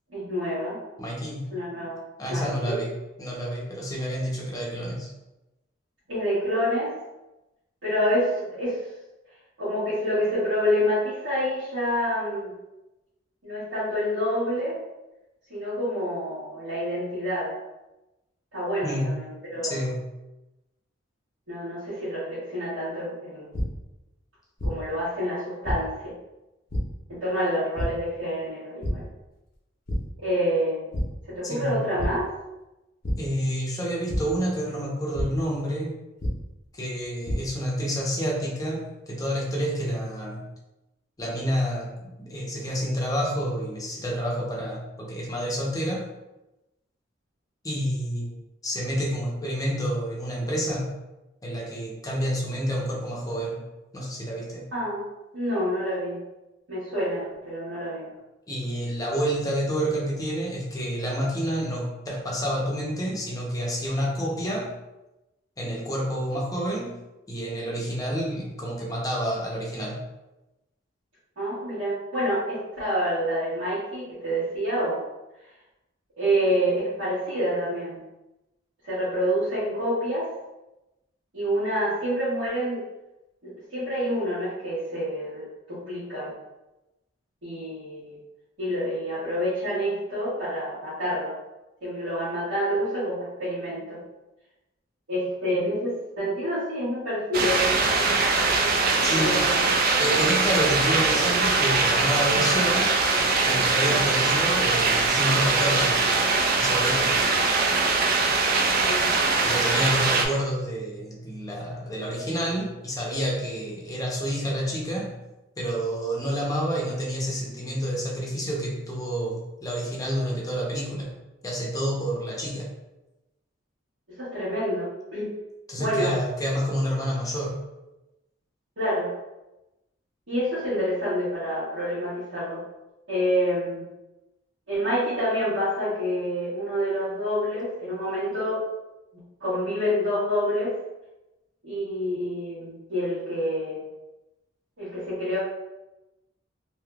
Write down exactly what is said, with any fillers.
Es nueva, Mikey. una nueva. Ah, esa no la Mikey. vi, no la vi, pero sí me habían dicho que era de clones. Es de clones, pero es, es como que lo que se problematiza ahí ya mm, no es tanto el doble, sino como la identidad. Está bueno Mm, también, sí. pero no, no sé si reflexiona tanto en, en como lo hace en la sustancia, en torno a los roles de género y bueno. Eh, ¿se te ocurre Sí. otra más? Eh, yo había visto una que ahora no me acuerdo el nombre, que es una actriz asiática, que toda la historia es que la, la mina eh, se queda sin trabajo y necesita trabajo para, porque es madre soltera, y se mete como experimento en una empresa en la que cambian su mente a un cuerpo más joven. No sé si la viste. Ah, no, no la vi. Me suena, pero no la vi. Y la vuelta de tuerca que tiene es que la máquina no traspasaba tu mente, sino que hacía una copia en el cuerpo más joven y en el original como que mataba al original. Ah, mira. Bueno, esta, la de Mikey que te decía, o- eh, es parecida también. Se reproducen copias y una siempre mueren, siempre hay uno, no es que se duplican y, y, lo- y aprovechan esto para matarlo. Siempre lo van matando, lo usan como experimento. Este, en ese sentido sí, es muy parecido, tenés razón. Sí, eh, en esta lo que quiero pensar es que la nueva versión como que había aprendido eh, sin conocerla a su origen. Mira, Tipo, tenía los recuerdos de la, de la original y sabía que era su hija la chica, pero no la amaba y no tenía ese sentimiento de sacrificio que tuvo la original durante toda la película, que hace todo por la chica. eso es tremendo. Entonces Bueno, queda, queda más como una hermana mayor. claro, y eso es interesante para problematizarlo. Em, en Mikey también pasa que uno de los dobles, en un momento conviven dos dobles y, y el que, el que se creó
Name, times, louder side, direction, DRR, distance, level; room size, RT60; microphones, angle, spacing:
voice 1, 0.1-0.8 1.5-2.0 2.3-2.8 6.1-6.9 7.8-8.8 9.6-12.5 13.4-14.8 15.5-17.5 18.5-19.9 21.5-23.5 24.6-26.1 27.1-29.1 30.2-30.9 31.3-32.3 54.7-55.0 55.3-56.2 56.7-58.1 71.4-75.0 76.2-78.0 78.8-80.3 81.3-82.8 83.4-86.3 87.4-88.2 88.6-91.3 91.8-94.0 95.1-97.7 99.1-99.7 108.8-109.1 124.2-125.3 125.8-126.1 128.8-129.1 130.3-132.6 133.1-133.8 134.7-138.6 139.4-140.7 141.6-143.8 144.8-145.4, equal, 85° right, -13 dB, 1.4 m, -27 dB
voice 2, 1.0-1.5 2.2-5.1 18.8-19.1 19.7-20.0 31.4-31.8 33.2-35.9 36.7-40.5 41.2-46.1 47.6-48.3 48.6-50.9 51.4-53.6 53.9-54.7 58.5-64.8 65.6-67.0 67.3-70.0 99.0-99.4 100.0-103.0 103.4-106.0 106.6-107.2 109.4-115.2 115.6-121.1 121.4-122.7 125.7-127.6, equal, 20° left, -2 dB, 0.6 m, -29 dB
sound 1, 23.5-23.6 24.6-24.7 25.7-25.8 26.7-26.8 27.8-27.9 28.8-28.9 29.4-29.5 29.9-30.0 30.9-31.0 32.0-32.1 33.0-33.1 34.1-34.2 35.1-35.2 36.2-36.3 37.0-37.3, equal, 50° left, 0.7 m, -27 dB
sound 2, 97.3-110.3, right 3 dB, 50° right, 0.4 m, -22 dB
3.3 x 2.7 x 2.3 m, 0.98 s
head